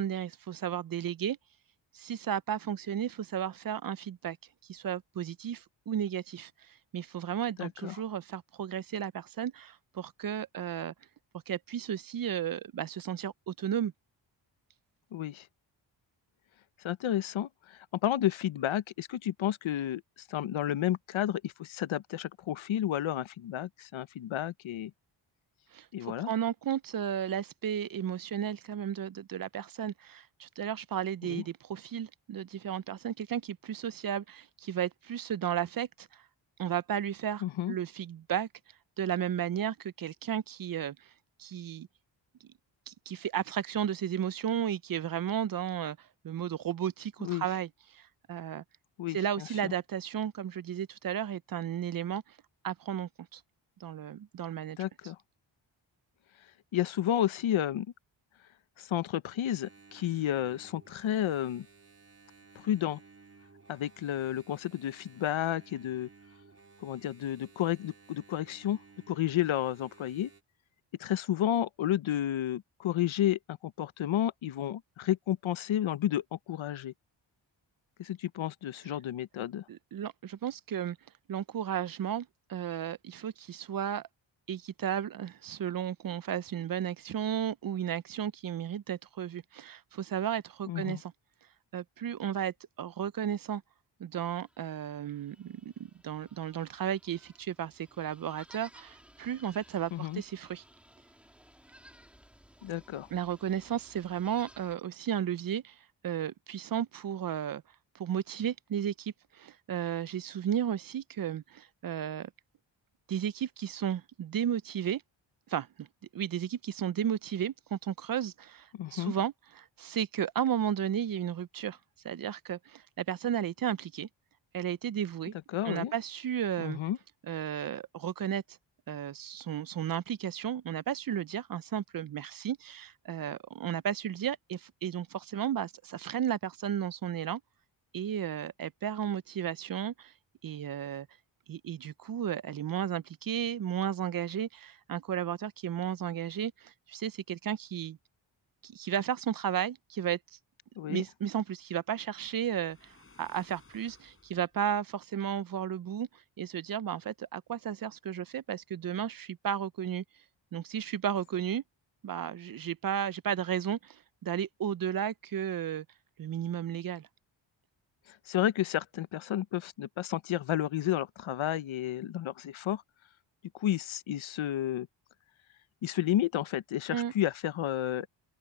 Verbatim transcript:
il faut savoir déléguer. Si ça a pas fonctionné, il faut savoir faire un feedback, qu'il soit positif ou négatif. Mais il faut vraiment être dans D'accord. toujours, heu, faire progresser la personne pour que, heu, pour qu'elle puisse aussi, heu, bah, se sentir autonome. Oui, c'est intéressant. En parlant de feedback, est-ce que tu penses que c'est dans dans le même cadre, il faut s'adapter à chaque profil ou alors un feedback, c'est un feedback et et Il faut voilà? prendre en compte, heu, l'aspect émotionnel quand même de de de la personne. Tout à l'heure, je parlais des Mmh. des profils de différentes personnes. Quelqu'un qui est plus sociable, qui va être plus dans l'affect, on va pas lui faire Mmh. le feedback de la même manière que quelqu'un qui, heu, qui qui qui qui fait abstraction de ses émotions et qui est vraiment dans, heu, le mode robotique au Oui, travail. Heu, c'est oui, là bien aussi sûr. l'adaptation, comme je le disais tout à l'heure, est un élément à prendre en compte dans le dans le management. D'accord. Il y a souvent aussi, hem, ces entreprises qui, heu, sont très, hem, prudents avec le le concept de feedback et de comment dire? De de correc de de correction, de corriger leurs employés et très souvent, au lieu de corriger un comportement, ils vont récompenser dans le but d'encourager. Qu'est-ce que tu penses de ce genre de méthode? L'en je pense que l'encouragement, heu, il faut qu'il soit équitable, heu, selon qu'on fasse une bonne action ou une action qui mérite d'être revue. Faut savoir être Mmh. reconnaissant. Heu, plus on va être reconnaissant dans, hem, dans dans dans le travail qui est effectué par ses collaborateurs, plus en fait ça va porter Mmh. ses fruits. D'accord. La reconnaissance, c'est vraiment, heu, aussi un levier, heu, puissant pour, heu, pour motiver les équipes. Heu, j'ai souvenir aussi que, heu, des équipes qui sont démotivées, enfin non, des oui, des équipes qui sont démotivées, quand on creuse, Mmh. souvent, c'est qu'à un moment donné, il y a une rupture. C'est-à-dire que la personne, elle a été impliquée, elle a été dévouée, D'accord, on n'a oui. pas su, hem, Mmh. heu, reconnaître, heu, son son implication, on n'a pas su le dire, un simple merci, heu, on n'a pas su le dire et f et donc forcément, bah, ça ça freine la personne dans son élan et heu, elle perd en motivation et heu et et du coup, heu, elle est moins impliquée, moins engagée. Un collaborateur qui est moins engagé, tu sais, c'est quelqu'un qui qui qui va faire son travail, qui va être mais Oui. mais sans plus, qui va pas chercher, heu, à à faire plus, qui va pas forcément voir le bout et se dire: «Bah, en fait, à quoi ça sert ce que je fais? Parce que demain je suis pas reconnu». Donc si je suis pas reconnu, bah, j'ai j'ai pas j'ai pas de raison d'aller au-delà que, heu, le minimum légal. C'est vrai que certaines personnes peuvent ne pas se sentir valorisées dans leur travail et dans leurs efforts. Du coup, ils s ils se ils se limitent, en fait et cherchent Mmh. plus à faire, heu,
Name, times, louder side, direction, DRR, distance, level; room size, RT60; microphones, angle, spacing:
voice 1, 0.0-1.4 1.9-4.4 4.7-10.9 11.5-13.9 25.7-36.1 36.6-37.4 37.7-38.5 39.0-41.1 41.4-41.9 42.9-48.6 49.1-52.4 52.6-53.4 53.8-54.8 79.7-81.0 81.3-84.0 84.5-91.1 91.7-93.6 94.0-100.6 103.1-105.8 106.0-107.6 107.9-112.3 113.1-115.0 115.5-115.9 116.1-121.8 122.0-124.1 124.5-125.3 125.7-126.8 127.3-128.4 128.9-137.4 137.9-140.1 140.4-141.1 141.5-148.0 148.6-150.2 150.9-156.1 156.4-160.0 160.5-161.6 162.0-165.8 166.2-167.1 176.9-177.1, right 9 dB, 50° right, 0.5 m, -34 dB
voice 2, 7.6-8.0 15.1-15.5 16.8-24.9 25.9-26.3 31.2-31.4 37.4-37.7 47.2-47.4 49.0-49.7 54.8-55.2 56.7-57.9 58.8-61.7 62.6-63.0 63.7-66.1 66.8-68.8 69.1-70.3 71.0-76.9 78.0-79.6 90.7-91.0 99.9-100.2 102.6-103.1 118.7-119.1 125.5-125.9 126.6-127.0 150.8-151.0 168.1-172.8 173.5-174.9 175.8-178.1, left 12 dB, 80° left, 0.9 m, -31 dB
Engine, 59.6-70.4, right 4 dB, 30° right, 4.3 m, -58 dB
sound 1, 94.4-104.8, equal, 5° right, 2.0 m, -58 dB
Waves surf, 152.5-154.6, left 3 dB, 25° left, 5.4 m, -60 dB
open air
wide cardioid pair, 115°, 47 cm